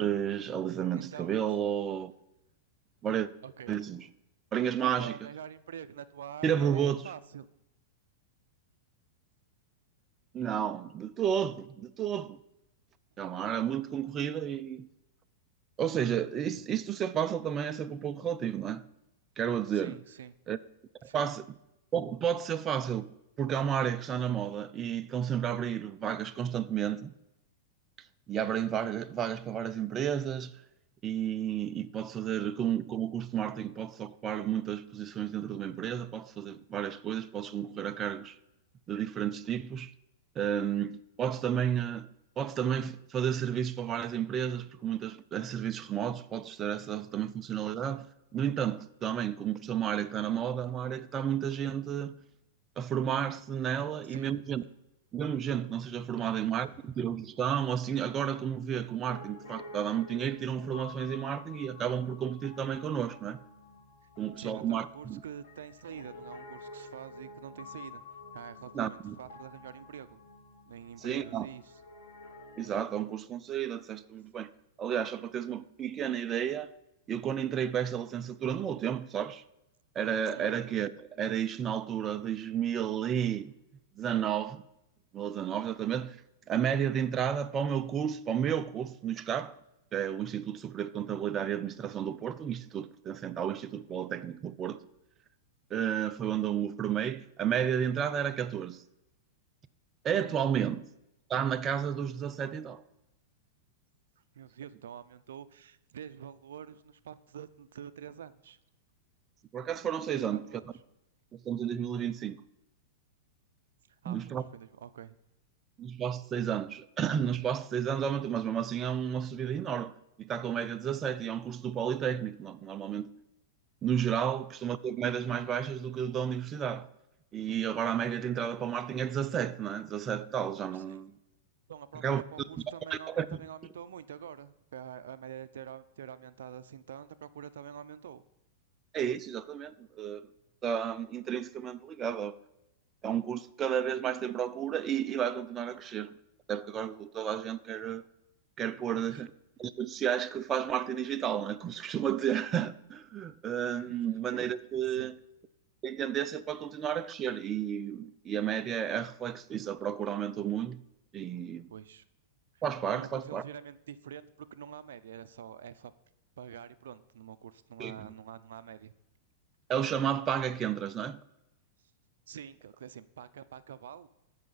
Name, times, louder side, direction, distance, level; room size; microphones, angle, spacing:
voice 1, 0.0-2.1 3.0-3.3 3.7-4.1 4.5-5.2 6.4-7.0 10.3-12.4 13.2-14.9 15.8-18.9 19.4-20.0 20.5-20.6 21.0-21.4 21.9-27.1 28.3-30.6 31.0-38.4 38.9-39.9 40.4-42.1 42.4-52.1 52.8-54.6 55.1-63.4 64.2-65.2 68.7-69.2 71.0-71.5 72.6-74.5 74.8-76.7 77.1-79.4 80.0-83.5 84.0-84.6 85.1-86.2 86.5-89.6 89.9-94.8 95.7-98.8 100.0-100.9 101.3-102.8 109.5-110.4 111.4-112.5 114.1-114.4 115.8-123.1 123.8-126.9 127.3-131.2 132.0-132.2 132.9-133.3 138.9-140.3 140.6-142.4 143.0-146.1 146.5-148.0 148.6-149.3 149.6-155.1 155.8-160.8 161.1-161.7 162.6-163.4 167.8-167.9 169.7-171.2, right 9 dB, 25° right, 0.4 m, -32 dB
voice 2, 1.0-1.5 3.4-3.8 4.8-7.5 19.7-20.3 21.0-21.3 54.1-54.4 56.1-56.3 64.4-68.0 68.3-70.2 70.6-71.8 80.3-80.5 100.6-100.8 104.2-108.6 110.1-110.6 113.9-115.2 130.7-131.0 131.7-138.2 148.9-149.2 153.8-154.2 154.9-155.1 161.7-162.0 162.5-162.6 162.9-165.9 166.4-168.9 172.3-174.1, right 9 dB, 85° right, 0.4 m, -46 dB
Piano, 59.0-72.7, left 2 dB, 65° left, 3.5 m, -50 dB
14.5 x 5.6 x 4.0 m
hypercardioid pair, 130°, 0 cm